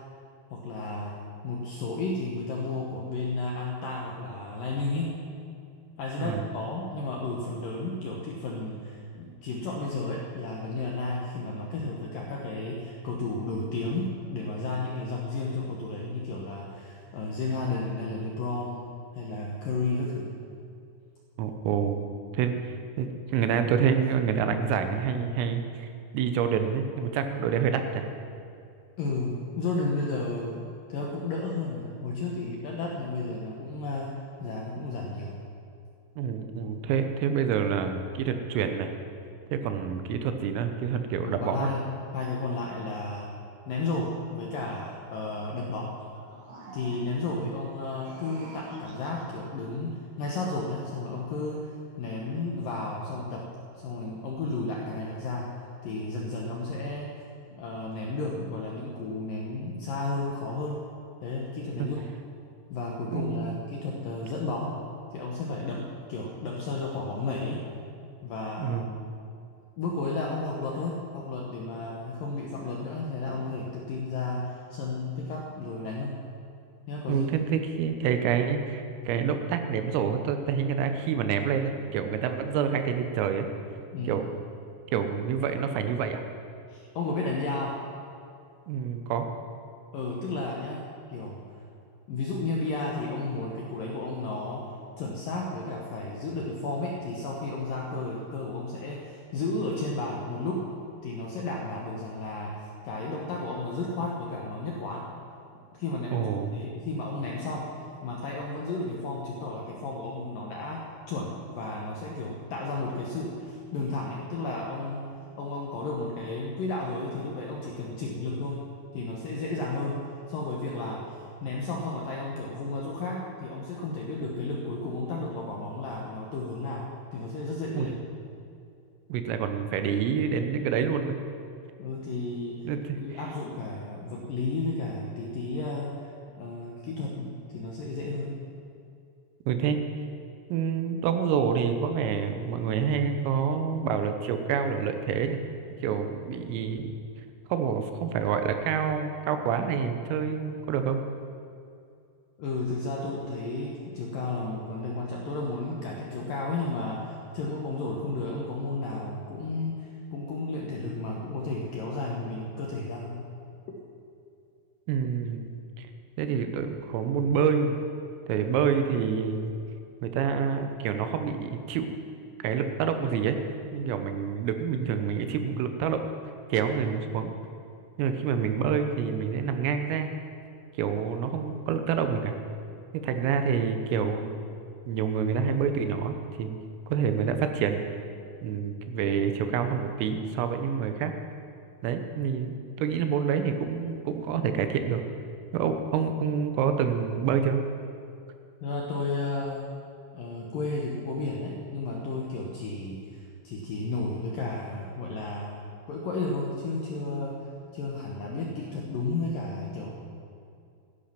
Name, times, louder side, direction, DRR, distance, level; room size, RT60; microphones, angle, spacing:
voice 1, 0.5-1.2 1.4-5.2 6.0-20.4 29.0-30.6 30.9-35.4 41.2-43.3 43.7-46.0 46.7-53.5 53.7-57.1 57.6-60.8 61.2-62.0 62.7-64.7 65.1-67.6 68.2-68.8 69.8-76.2 76.9-77.3 83.9-84.2 86.7-87.8 89.9-91.4 92.1-94.7 95.0-100.6 101.0-105.0 105.7-107.7 108.0-115.1 115.4-118.6 118.9-120.0 120.3-127.9 131.8-136.1 136.4-138.4 152.4-163.2 198.6-199.7 200.1-205.6 205.9-209.9, left 3 dB, 75° left, -2 dB, 2.0 m, -33 dB
voice 2, 21.4-22.0 22.3-25.9 26.1-28.1 36.2-38.9 39.5-41.7 47.4-47.5 61.8-61.9 63.1-63.6 68.6-68.9 77.1-83.5 84.1-84.2 84.9-86.2 88.7-89.3 106.1-106.5 127.8-127.9 129.1-131.2 132.7-133.0 139.5-139.8 140.5-145.4 145.8-146.9 147.5-151.0 164.9-165.5 165.8-165.9 166.2-167.8 168.3-169.5 170.0-172.0 172.4-173.4 173.7-176.0 176.5-177.3 178.0-180.1 180.8-182.4 182.9-184.3 184.9-186.6 186.9-187.8 188.4-191.1 191.8-195.0 195.5-197.6, right 7 dB, 90° right, 7 dB, 3.7 m, -27 dB
sound 1, 46.0-47.3 47.9-49.5, right 2 dB, 55° right, 1.9 m, -48 dB
15.5 x 12.0 x 5.9 m, 2.5 s
omnidirectional pair, 5.8 m